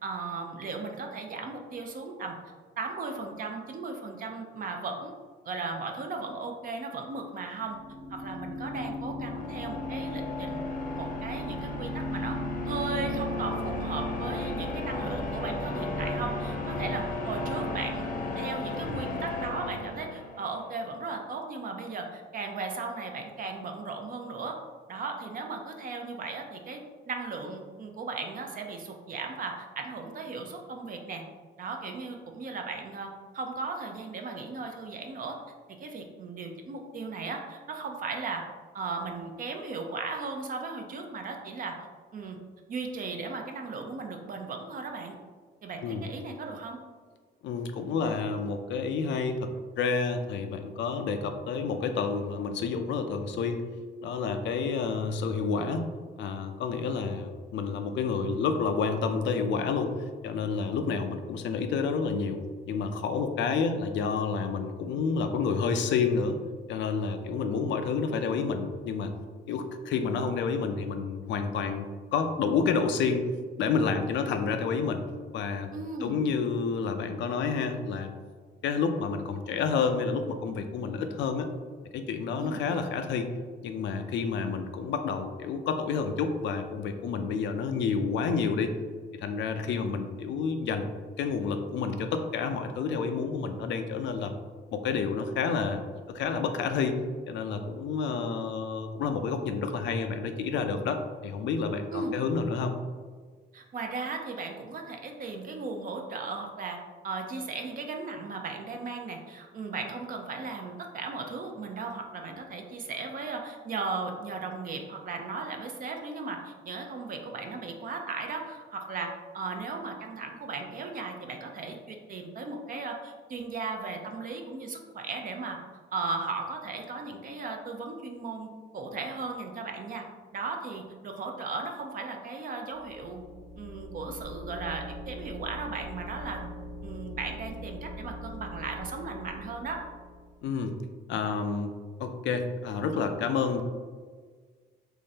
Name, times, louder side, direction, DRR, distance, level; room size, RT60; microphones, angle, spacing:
voice 1, 0.0-2.4 2.8-5.1 5.4-7.8 8.1-10.7 10.9-12.4 12.7-18.1 18.4-24.6 24.9-26.8 27.1-31.2 31.6-35.4 35.8-38.4 38.7-41.8 42.1-42.4 42.7-45.2 45.6-46.8 75.7-76.3 82.4-82.6 101.9-102.2 103.5-106.8 107.0-125.6 125.9-130.0 130.3-133.2 133.5-136.5 136.8-139.8, right 4 dB, 50° right, 3 dB, 0.5 m, -36 dB
sound 1, 7.7-20.6, left 2 dB, 50° left, 0.7 m, -34 dB
voice 2, 47.4-49.5 49.8-53.6 54.0-55.9 56.2-59.9 60.2-62.4 62.7-66.4 66.7-69.1 69.5-73.2 73.6-75.0 75.3-75.7 76.0-78.1 78.6-81.5 81.9-83.3 83.6-88.7 89.1-90.9 91.2-94.3 94.7-95.8 96.1-97.0 97.3-102.7 140.4-140.8 141.1-141.7 142.0-143.6, left 5 dB, 85° left, 7 dB, 0.4 m, -29 dB
sound 2, 132.7-140.4, left 1 dB, 25° right, 1.1 m, -42 dB
3.7 x 3.1 x 2.8 m, 1.5 s
cardioid pair, 115°, 19 cm